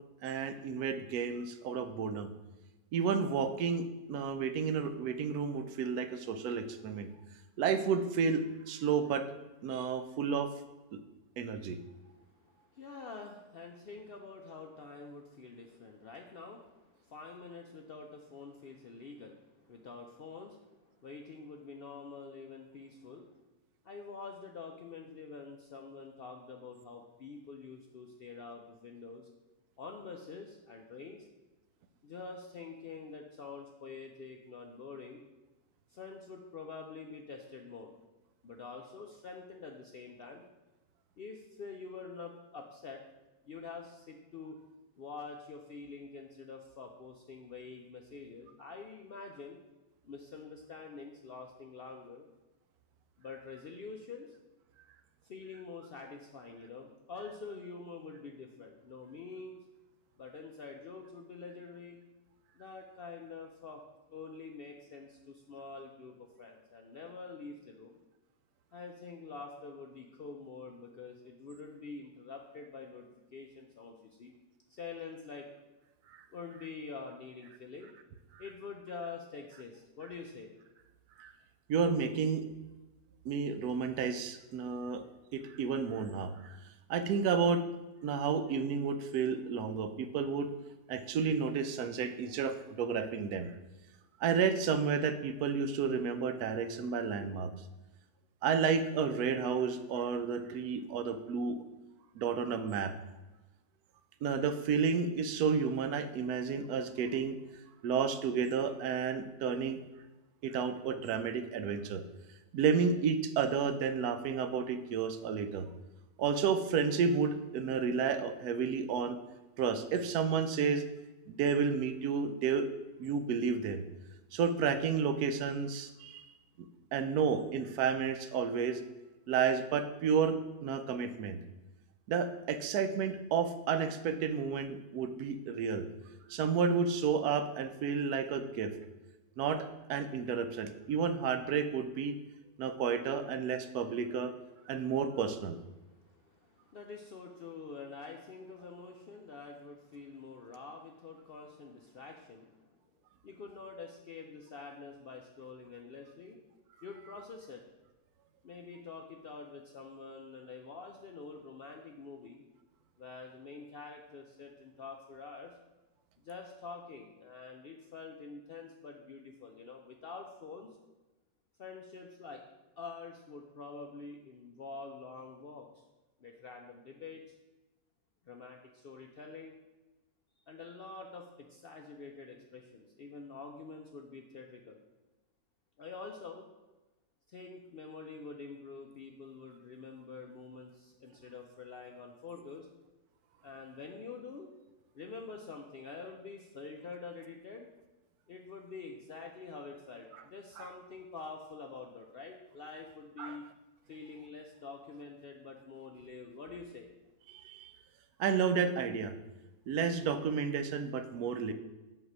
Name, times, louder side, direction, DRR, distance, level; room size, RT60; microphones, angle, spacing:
voice 1, 0.2-2.3 2.9-7.1 7.6-9.3 9.6-10.5 11.4-11.8 78.3-78.4 81.2-81.3 81.7-82.4 83.2-85.0 85.3-86.6 86.9-87.6 88.0-90.5 90.9-93.5 94.2-97.5 98.4-101.6 102.2-102.9 104.2-107.4 107.8-109.8 110.4-112.0 112.5-115.7 116.2-119.2 119.6-120.8 121.3-122.7 123.0-123.8 124.3-126.2 126.9-128.8 129.3-130.3 130.6-131.4 132.1-135.8 136.3-138.7 139.4-142.2 142.6-144.3 144.7-145.6 200.6-200.7 203.2-203.4 207.3-207.7 208.2-209.1 209.7-211.5, right 6 dB, 80° right, 9 dB, 1.1 m, -31 dB
voice 2, 11.5-23.4 23.8-29.3 29.8-31.3 32.0-35.2 35.9-37.9 38.4-40.4 41.2-43.0 43.4-44.6 45.0-49.6 50.0-52.3 53.2-54.4 55.2-59.7 60.2-62.0 62.5-63.8 64.1-68.0 68.7-74.3 74.7-75.5 76.3-77.9 78.4-80.5 144.7-144.8 145.8-152.7 153.2-156.4 156.8-157.6 158.4-162.4 163.0-165.6 166.2-170.7 171.6-172.4 172.8-175.9 176.2-177.4 178.2-179.6 180.5-184.8 185.8-186.5 187.3-192.7 193.4-194.5 194.9-197.7 198.3-203.4 203.9-206.9, left 4 dB, 75° left, 2 dB, 0.5 m, -47 dB
7.7 x 2.8 x 5.9 m, 1.1 s
omnidirectional pair, 1.6 m